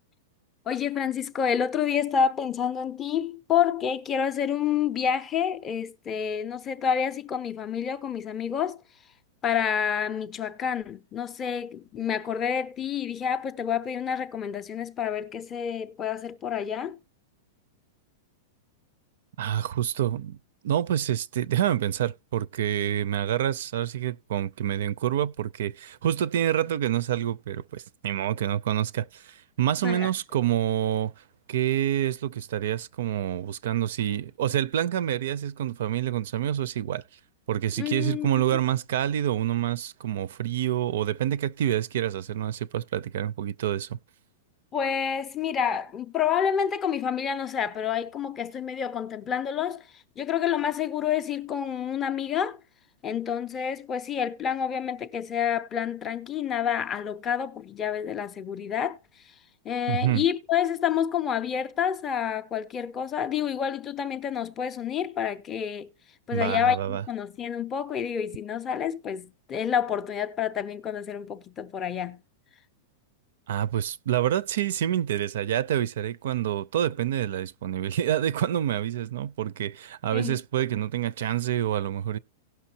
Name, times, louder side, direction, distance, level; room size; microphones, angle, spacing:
voice 1, 0.7-8.8 9.4-17.0 29.8-30.1 37.8-38.6 44.7-52.6 53.0-59.0 59.6-65.9 66.3-72.2 80.1-80.4, left 8 dB, 15° left, 0.4 m, -28 dB
voice 2, 19.4-20.4 20.6-31.1 31.5-37.0 37.5-44.0 59.9-60.2 66.3-67.0 73.5-82.2, right 11 dB, 60° right, 0.4 m, -27 dB
17.5 x 5.9 x 2.8 m
supercardioid pair, 175°, 0 cm